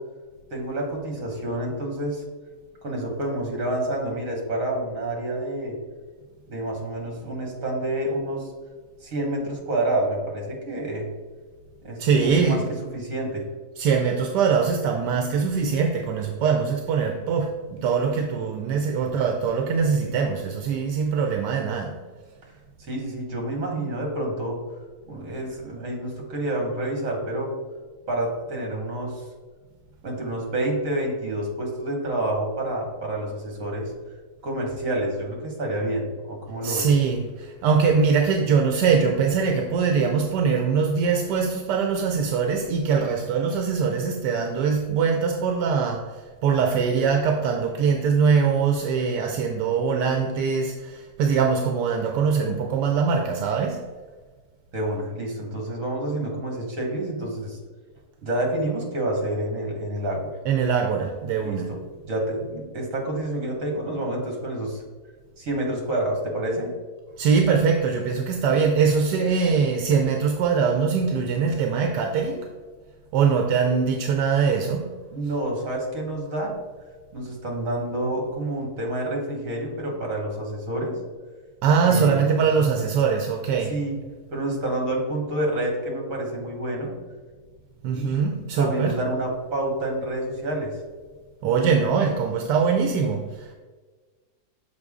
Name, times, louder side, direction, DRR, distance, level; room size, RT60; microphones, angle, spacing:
voice 1, 0.5-2.2 2.8-5.8 6.5-8.5 9.0-11.1 11.8-12.6 12.9-13.5 22.9-24.6 25.1-27.5 28.1-29.2 30.0-33.9 34.4-36.9 54.7-57.6 58.2-60.3 61.4-64.8 65.4-66.7 75.1-76.6 77.1-81.0 81.8-82.6 83.7-84.0 84.3-86.9 87.9-88.3 88.6-90.8, right 1 dB, 55° right, 0 dB, 1.7 m, -28 dB
voice 2, 12.0-12.7 13.8-22.0 36.6-53.8 60.5-61.7 67.2-72.5 73.1-74.9 81.6-83.7 87.8-89.0 91.4-93.5, right 5 dB, 80° right, 3 dB, 1.2 m, -22 dB
6.5 x 4.6 x 3.6 m, 1.4 s
omnidirectional pair, 1.8 m